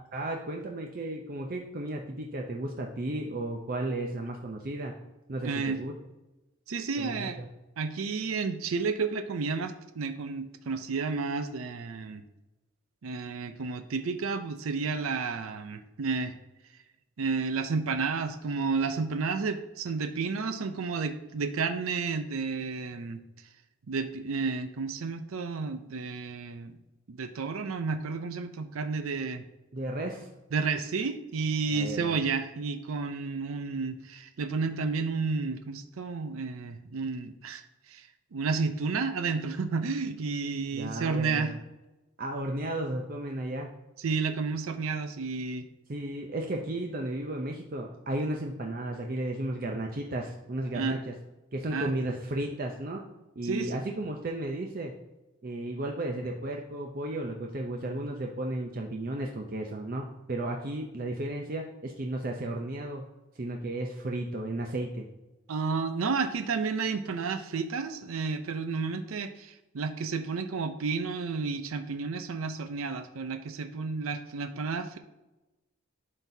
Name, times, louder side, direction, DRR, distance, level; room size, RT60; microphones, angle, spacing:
voice 1, 0.1-4.9 5.3-5.9 7.0-7.5 29.7-30.3 31.7-32.2 40.7-41.6 42.2-43.8 45.9-51.2 51.5-53.0 53.4-54.9 55.4-63.1 63.3-65.1, right 1 dB, 45° right, 1 dB, 0.6 m, -34 dB
voice 2, 5.4-5.8 6.7-7.4 7.8-12.2 13.0-16.4 17.2-23.2 23.9-26.8 27.1-29.4 30.5-41.5 44.0-45.7 50.7-51.0 51.7-51.9 53.4-53.8 65.5-75.0, right 4 dB, 90° right, 9 dB, 0.5 m, -31 dB
11.5 x 4.0 x 2.7 m, 1.0 s
head